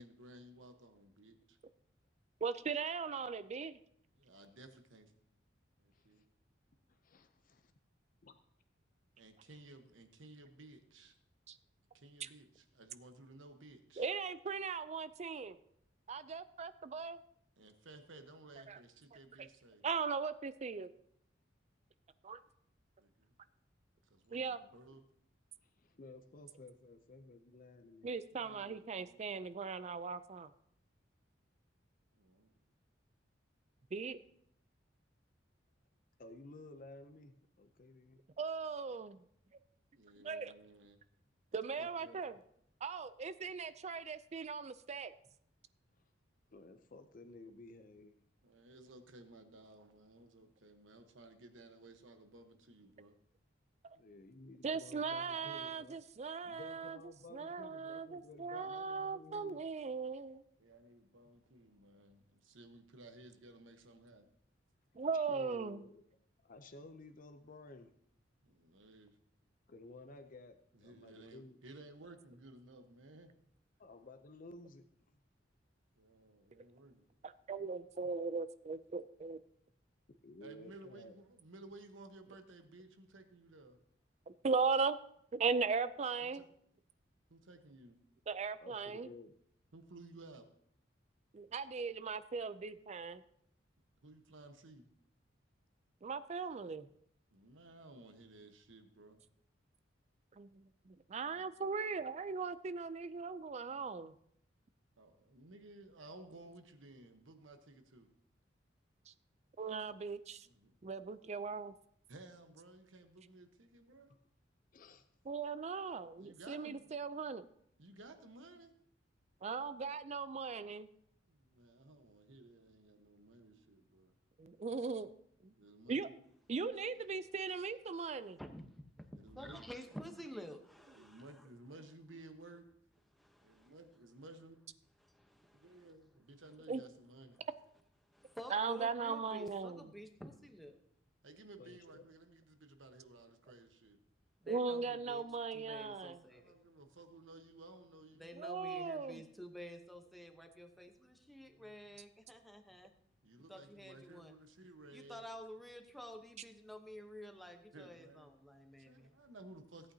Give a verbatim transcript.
Graham, you walk on, bitch. Well, sit down on it, bitch. I definitely can't. And Kenya, and Kenya, bitch. Kenya, bitch. I just want you to know, bitch. It ain't print out one ten. I just pressed the button. And Fat Fat, don't laugh at the shit that bitch say. I don't know what this is. Yeah. Yeah, fuck Fat Fat. Fat Fat, you lying to me. He's talking about he can't stand the ground I walk on. Bitch. Oh, you love lying to me? Okay, then. Oh. Yeah. The mail right there. Oh, it's in that tray that's sitting on the stacks. Man, fuck that nigga behave. Man, it's okay, my dog, man. It's okay, man. I'm trying to get down that way so I can bump into you, bro. Yeah, you just smile, just smile, just smile, just smile for me. Yeah, I need to bump into you, man. See if we can put our heads together and make something happen. Whoa. I sure need the other brain. Cause the one I got, it, it, ain't, it ain't working good enough, man. I'm about to lose it. Uh, it ain't working. Hey, Millie, where, Millie, where you going for your birthday, bitch? Who taking you there? Florida, and the airplane. Who taking you? The airplane. Who flew you out? I did it myself this time. Who you flying to see? My family. Man, I don't want to hear that shit, bro. I'm for real. I ain't going to see no nigga. I'm going home. Oh, nigga, I'm going with you then. Book my ticket too. Nah, bitch. Better book your own. Damn, bro. You can't book me a ticket, bro? Hell no. You send me the seven hundred. You got the money? I don't got no money. Man, I don't want to hear that. I ain't got no money shit, bro. money. You, you need to be sending me some money. Fuck a piece of pussy lip. As much, as much as you be at work, as much as yeah, bitch, I know you got some money. Fuck I don't got no money. Fuck a bitch pussy lip. Hey, give me a bean right quick. Let me get this bitch about here with all this crazy shit. They don't got no money on. I don't give a fuck who know you. I don't know you. They know Whoa. me in here, bitch. Too bad, so sad. Wipe your face with a shit rag. You look thought like you had you one. You thought I was a real troll. These bitches know me in real life. Get your ass on, lame man. I know who the fuck.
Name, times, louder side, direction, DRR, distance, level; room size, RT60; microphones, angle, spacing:
voice 1, 0.0-1.6 4.1-5.1 5.8-6.2 9.2-11.1 11.9-14.1 17.6-19.8 23.0-23.3 24.0-25.0 28.3-29.2 32.1-32.5 39.9-41.0 41.8-42.2 48.4-53.2 56.4-56.5 60.6-64.3 68.4-69.2 70.7-73.3 76.0-77.0 80.4-83.8 86.2-86.5 87.3-88.0 89.7-90.5 94.0-94.9 97.3-99.2 101.3-101.5 103.8-104.0 105.0-108.1 110.4-110.7 112.1-114.1 116.2-116.9 117.8-118.7 121.3-124.1 125.5-126.0 129.2-129.6 130.9-132.7 133.4-134.6 135.5-137.4 141.2-144.0 146.2-148.3 153.2-155.2 157.7-158.3 158.9-159.9, right 2 dB, 90° right, 7 dB, 1.1 m, -57 dB
voice 2, 2.4-3.8 11.5-11.6 12.2-12.3 14.0-15.6 16.1-17.2 18.7-18.8 19.4-19.5 19.8-20.9 22.2-22.4 24.3-24.6 28.0-30.5 33.9-34.2 38.4-39.2 40.2-40.5 41.5-42.3 42.8-45.1 54.6-57.0 57.3-60.4 64.9-65.8 77.2-79.4 84.3-85.0 85.3-86.4 88.3-89.1 91.3-93.2 96.0-96.9 100.4-104.1 109.1-109.2 109.6-110.5 110.8-111.7 115.3-117.5 119.4-120.9 124.4-125.1 125.4-125.5 125.9-126.1 126.5-128.4 136.7-136.8 138.5-139.9 144.5-146.2 148.4-149.2, right 5 dB, 35° right, 14 dB, 0.4 m, -38 dB
voice 3, 5.9-6.2 6.9-7.6 8.2-8.4 25.6-28.1 36.2-38.2 46.5-48.2 53.9-56.0 56.4-59.6 65.1-66.0 66.4-67.9 69.7-71.6 73.8-75.2 80.1-81.1 88.6-89.3 114.7-115.1 141.6-142.0, left 2 dB, 45° left, 8 dB, 0.6 m, -55 dB
voice 4, 128.4-131.3 133.2-133.7 135.0-135.9 138.1-140.8 144.4-145.3 145.5-146.5 148.2-152.9 153.4-154.3 154.9-159.1, equal, ahead, 4 dB, 0.9 m, -51 dB
17.0 x 8.7 x 2.8 m, 0.69 s
head